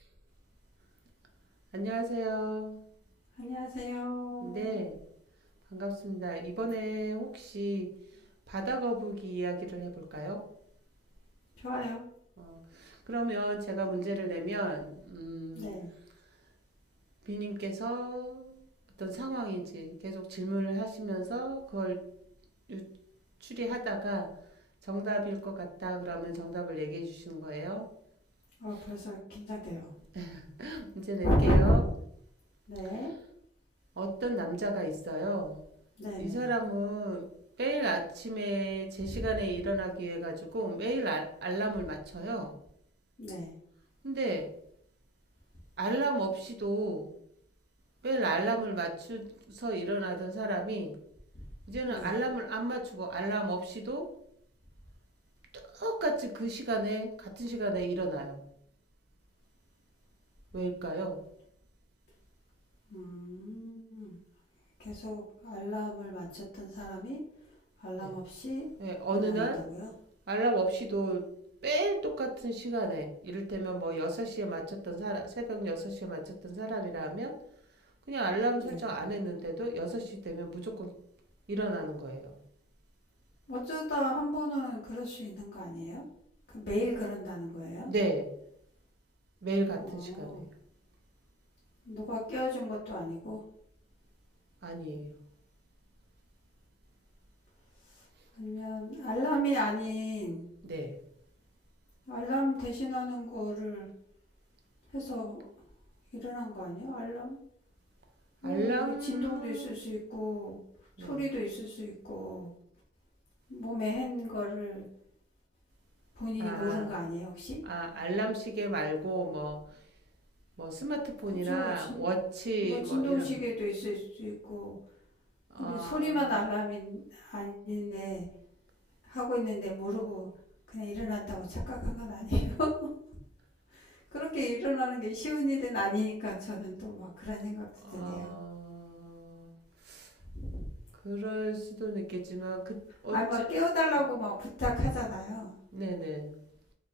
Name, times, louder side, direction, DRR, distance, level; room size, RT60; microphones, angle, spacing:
voice 1, 1.7-2.8 4.4-5.0 5.7-7.9 8.5-10.4 12.4-15.7 17.2-18.6 19.0-22.0 22.7-22.8 23.4-24.3 24.8-27.9 30.1-31.8 34.0-35.7 36.2-37.2 37.6-42.5 44.0-44.5 45.8-47.2 48.0-50.9 51.7-54.1 55.7-58.4 60.5-61.2 68.0-68.2 68.8-69.6 70.3-71.2 71.6-77.3 78.1-80.9 81.5-82.4 87.9-88.3 89.4-90.5 94.6-95.2 100.6-100.9 108.4-109.7 111.0-111.3 116.4-116.9 117.6-119.6 120.6-123.4 125.5-126.4 137.8-139.5 139.9-140.1 141.0-142.8 143.0-143.5 145.7-146.4, right 2 dB, 55° right, 4 dB, 0.6 m, -34 dB
voice 2, 3.4-4.8 11.6-12.0 15.5-15.9 28.6-29.9 31.2-31.9 32.7-33.1 36.0-36.5 39.1-39.2 43.2-43.5 51.3-51.4 51.9-52.1 62.9-64.2 64.8-67.2 67.8-68.7 69.2-69.9 78.6-78.8 83.5-86.0 86.5-87.9 89.8-90.5 91.9-93.4 98.4-100.5 102.1-103.9 104.9-105.5 106.1-107.4 108.4-110.6 111.0-112.5 113.5-114.8 116.2-117.6 121.4-122.0 122.6-124.7 125.6-128.3 129.1-130.3 130.7-132.9 133.7-138.3 140.3-140.7 143.1-145.5, left 1 dB, 55° left, -5 dB, 0.8 m, -34 dB
4.3 x 2.6 x 2.6 m, 0.68 s
head